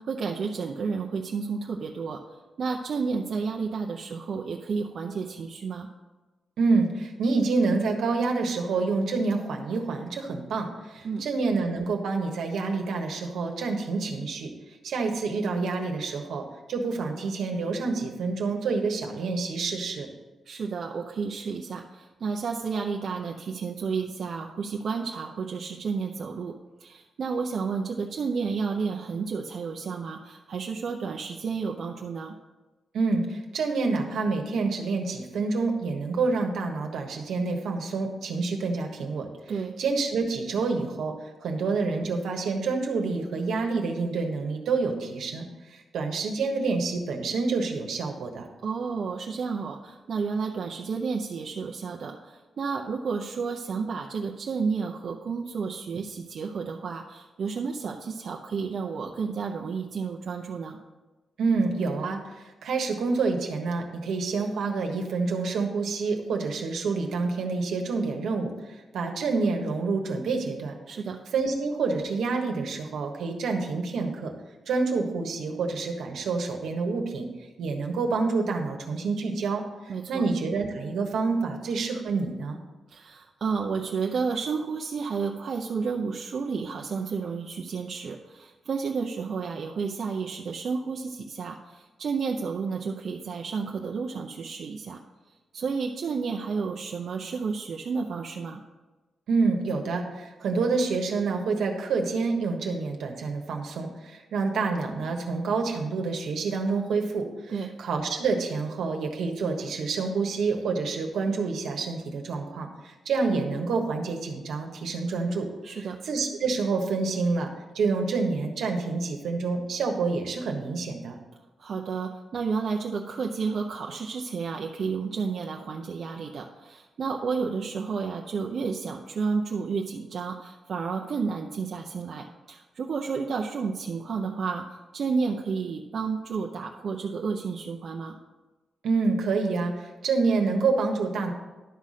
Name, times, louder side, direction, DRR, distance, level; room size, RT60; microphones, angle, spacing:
voice 1, 0.0-2.2 2.6-5.9 11.0-11.3 20.5-32.3 39.5-39.8 48.6-60.8 70.9-71.2 79.9-80.2 82.9-95.0 95.5-98.6 107.5-107.7 115.6-116.0 121.6-134.7 134.9-138.2, right 5 dB, 65° right, 1 dB, 0.6 m, -31 dB
voice 2, 6.6-14.5 14.8-20.1 32.9-39.3 39.8-45.5 45.7-48.4 61.4-70.8 71.3-74.3 74.7-77.2 77.6-82.6 99.3-107.5 107.8-115.5 115.7-117.5 117.7-121.2 138.8-141.3, right 4 dB, 85° right, 3 dB, 1.2 m, -28 dB
11.0 x 4.1 x 6.3 m, 1.2 s
cardioid pair, 80°, 0 cm